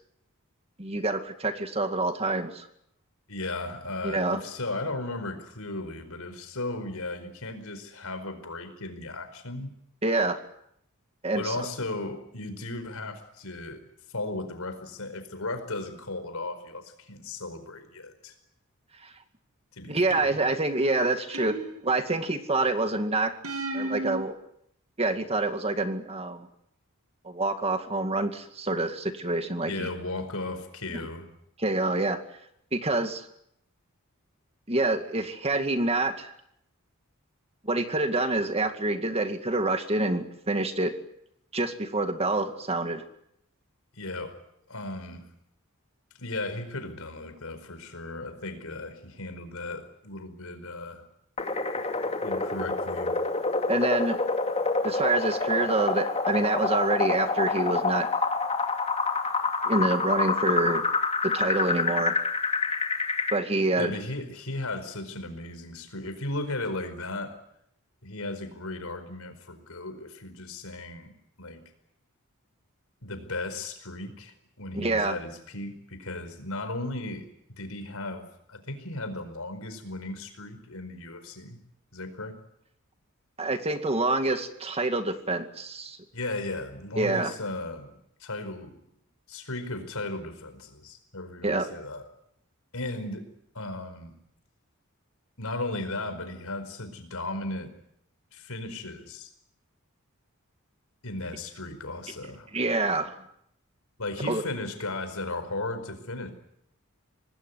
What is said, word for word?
you got to protect yourself at all times. Yeah, You uh, if know? so, I don't remember clearly, but if so, yeah, you can't just have a break in the action. Yeah. And But so, also, you do have to follow what the ref is saying. If the ref doesn't call it off, you also can't celebrate yet, to be yeah, I, th- I fair. think, yeah, that's true. Well, I think he thought it was a knock, or like a, yeah, he thought it was like an, um, a walk-off home run sort of situation, like he Yeah, walk off K O. K O, yeah. Because, yeah, if had he not, what he could have done is after he did that, he could have rushed in and finished it just before the bell sounded. Yeah, um, yeah, he could have done it like that for sure. I think uh, he handled that a little bit uh, incorrectly. And then, as far as his career, though, that, I mean, that was already after he was not in the running for the title anymore. But he Yeah, but had, he he had such an amazing streak. If you look at it like that, he has a great argument for GOAT. If you're just saying like the best streak when he was at yeah, his peak, because not only did he have, I think he had the longest winning streak in the U F C. Is that correct? I think the longest title defense. Yeah, yeah, Yeah, longest uh, title streak of title defenses. However you want to say yeah, that. And um, not only that, but he had such dominant finishes in that streak also. yeah. Like he Oh, finished guys that are hard to finish.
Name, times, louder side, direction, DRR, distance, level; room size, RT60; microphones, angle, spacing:
voice 1, 0.8-2.7 4.0-4.4 10.0-10.4 11.2-11.7 19.9-21.6 21.8-23.3 23.7-24.3 25.0-26.5 27.2-29.9 31.6-32.2 32.7-33.2 34.7-36.3 37.6-40.9 41.5-43.0 53.7-54.2 54.8-58.1 59.6-60.9 61.2-62.2 63.3-64.0 74.7-75.2 83.4-86.0 87.0-87.3 91.4-91.7 102.5-103.2 104.3-104.4, right 2 dB, 30° right, 7 dB, 2.2 m, -27 dB
voice 2, 3.3-9.7 11.3-13.8 14.1-18.3 19.7-20.4 29.6-31.3 44.0-44.4 44.7-45.2 46.2-51.0 52.2-53.2 63.8-67.4 68.0-71.6 73.0-77.2 77.5-81.6 81.9-82.4 86.1-87.9 88.2-88.8 89.3-92.1 92.7-93.3 93.5-94.1 95.4-97.7 98.3-99.3 101.0-102.5 104.0-106.3, left 2 dB, 80° left, 10 dB, 4.9 m, -36 dB
sound 1, 20.1-20.6 21.3-22.2 23.4-24.2, right 1 dB, 85° right, 3.4 m, -34 dB
sound 2, 51.4-63.4, left 3 dB, 30° left, 2.5 m, -27 dB
25.5 x 19.5 x 9.8 m, 0.77 s
head